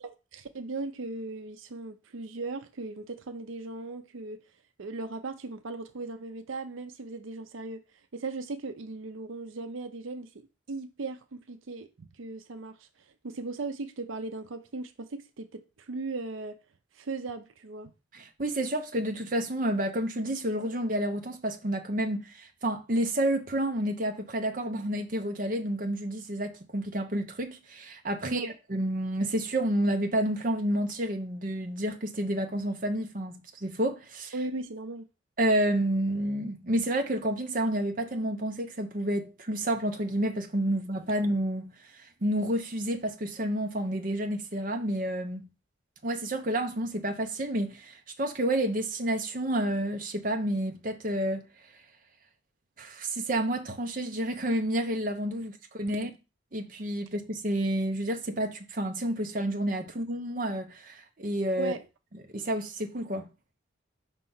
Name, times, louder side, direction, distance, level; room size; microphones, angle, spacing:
voice 1, 0.0-4.4 4.8-7.8 8.1-12.9 13.2-16.6 16.9-17.9 28.2-28.5 34.3-35.1 55.9-56.0 61.6-61.8, right 3 dB, 90° right, 0.6 m, -38 dB
voice 2, 18.1-34.3 35.4-41.7 42.0-45.5 46.0-51.4 52.8-56.1 56.5-61.7 62.3-63.3, right 1 dB, 45° right, 0.8 m, -30 dB
5.3 x 3.2 x 5.6 m
head